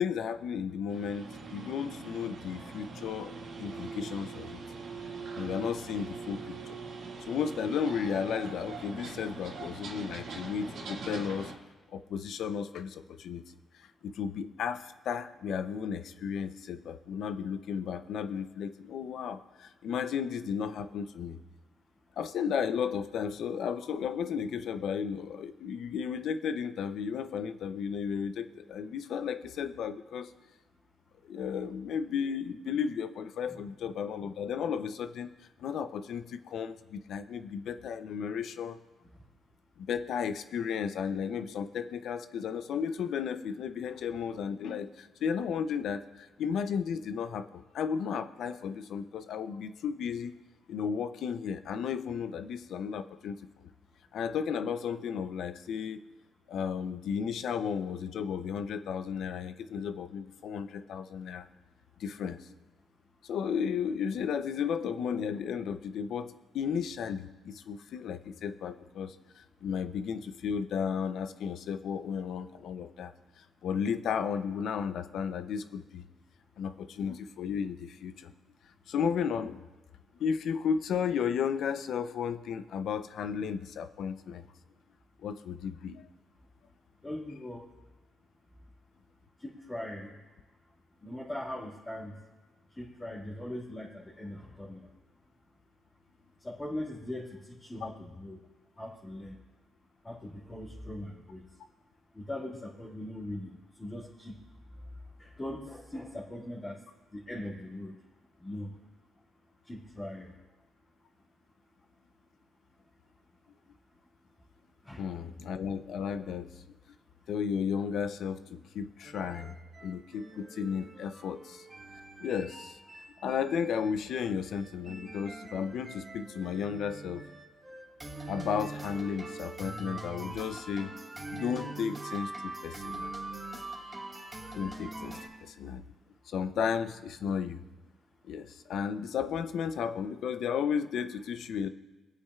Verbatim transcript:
things are happening in the moment. You don't know the future implications of it, and we are not seeing the full picture. So most times when we realize that okay, this setback was even like a way to prepare us or position us for this opportunity, it will be after we have even experienced the setback. We'll not be looking back, we'll not be reflecting, oh wow, imagine this did not happen to me. I've seen that a lot of times. So I've so I've gotten a case whereby you know you, a rejected interview, you went for an interview, you know, you were rejected, and this felt like a setback because uh, maybe you believe you are qualified for the job and all of that. Then all of a sudden, another opportunity comes with like maybe better enumeration, better experience, and like maybe some technical skills and some little benefits, maybe H M Os and the like. So you're not wondering that imagine this did not happen. I would not apply for this one because I would be too busy, you know, working here and not even know that this is another opportunity for me. And I'm talking about something of like say um the initial one was a job of a hundred thousand naira and you're getting a job of maybe four hundred thousand naira difference. So you, you see that it's a lot of money at the end of the day, but initially it will feel like a setback because you might begin to feel down, asking yourself what went wrong and all of that. But later on, you will now understand that this could be an opportunity for you in the future. So moving on, if you could tell your younger self one thing about handling disappointment, what would it be? Don't give up. Keep trying. No matter how it stands, keep trying. There's always light at the end of the tunnel. Disappointment is there to teach you how to grow, how to learn, how to become strong and great. Without no disappointment, no winning. So just keep. Don't see disappointment as the end of the road. No. Keep trying. Hmm, I like I like that. Tell your younger self to keep trying, you know, keep putting in efforts. Yes. And I think I will share in your sentiment because if I'm going to speak to my younger self about handling disappointment, I will just say don't take things too personally. Don't take things too personally. Sometimes it's not you. Yes. And disappointments happen because they are always there to teach you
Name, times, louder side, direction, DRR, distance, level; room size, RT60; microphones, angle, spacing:
voice 1, 0.0-3.3 3.6-4.6 5.3-6.8 7.3-11.5 11.9-13.4 13.8-21.4 22.2-30.3 31.3-35.3 35.6-38.8 39.8-50.4 50.7-53.4 54.1-56.0 56.5-61.5 62.0-62.5 63.2-76.0 76.6-78.3 78.9-79.6 80.2-84.4 85.2-86.1 97.8-97.9 115.0-116.5 117.3-119.5 119.8-121.7 122.2-122.8 123.2-127.2 128.3-130.9 131.3-133.1 134.5-135.8 136.3-137.6 138.2-141.7, left 7 dB, 70° left, 11 dB, 0.6 m, -34 dB
sound 1, 0.9-11.5, right 4 dB, 70° right, 1.9 m, -42 dB
voice 2, 87.0-87.7 89.4-90.1 91.0-92.1 92.8-94.8 96.4-97.3 97.6-98.4 98.8-99.3 100.0-101.4 102.1-103.5 103.8-104.3 105.2-106.8 107.1-107.9 108.4-108.7 109.7-110.3 114.8-115.0, left 1 dB, 20° left, -9 dB, 2.0 m, -40 dB
sound 2, 119.0-135.3, right 2 dB, 20° right, 1.9 m, -43 dB
23.5 x 8.5 x 2.4 m, 1.2 s
cardioid pair, 90°, 0 cm